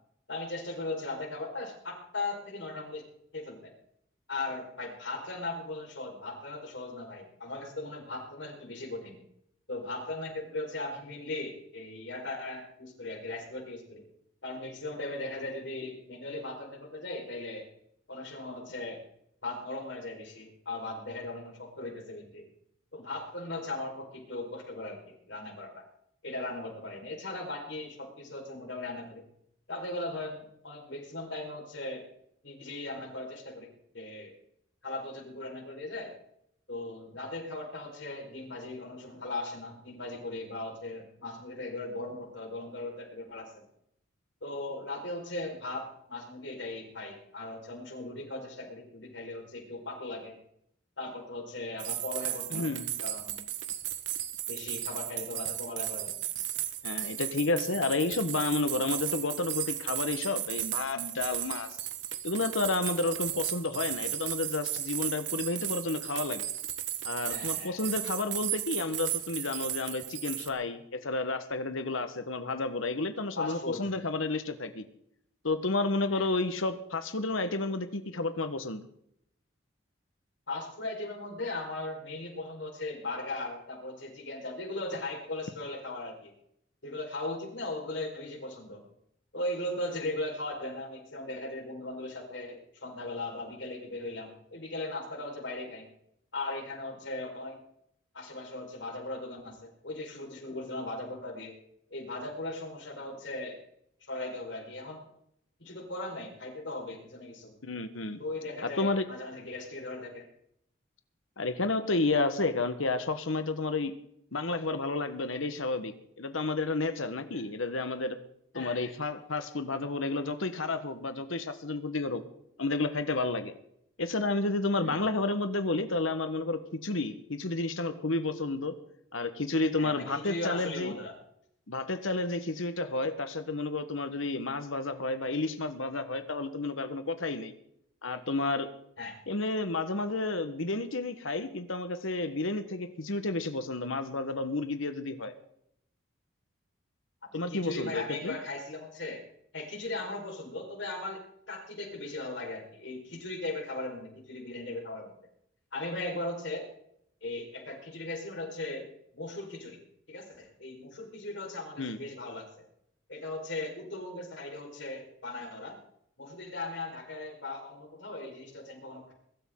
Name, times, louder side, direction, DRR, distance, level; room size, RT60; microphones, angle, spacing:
voice 1, 0.3-3.0 3.3-3.7 4.3-9.2 9.7-14.1 14.4-17.7 18.1-19.0 19.4-22.5 22.9-25.8 26.2-29.3 29.7-30.4 30.6-32.1 32.4-34.3 34.8-36.1 36.7-43.6 44.4-50.3 51.0-52.7 53.0-53.4 54.5-56.3 67.2-67.8 73.4-73.8 76.1-76.3 80.5-86.3 86.8-88.9 89.3-95.9 96.3-97.6 98.1-101.5 101.9-103.6 104.1-105.0 105.6-107.5 108.2-110.3 117.3-117.4 118.5-118.9 124.8-125.0 129.8-131.1 139.0-139.1 147.5-149.2 149.5-151.2 151.5-155.1 155.7-156.7 157.2-159.8 160.1-162.7 163.1-165.8 166.2-169.1, left 2 dB, 70° left, 1 dB, 4.9 m, -38 dB
sound 1, 51.8-70.5, right 12 dB, 70° right, 1.2 m, -35 dB
voice 2, 52.5-52.9 56.8-61.8 62.2-66.5 67.0-74.8 75.4-78.9 107.6-108.2 108.8-109.0 111.4-113.9 114.3-118.2 118.5-122.2 122.6-123.5 124.0-128.7 129.1-131.0 131.7-137.5 138.0-138.7 139.3-145.3 147.3-148.4 161.8-162.0, left 3 dB, 90° left, 9 dB, 1.3 m, -31 dB
22.0 x 13.0 x 3.8 m, 0.72 s
head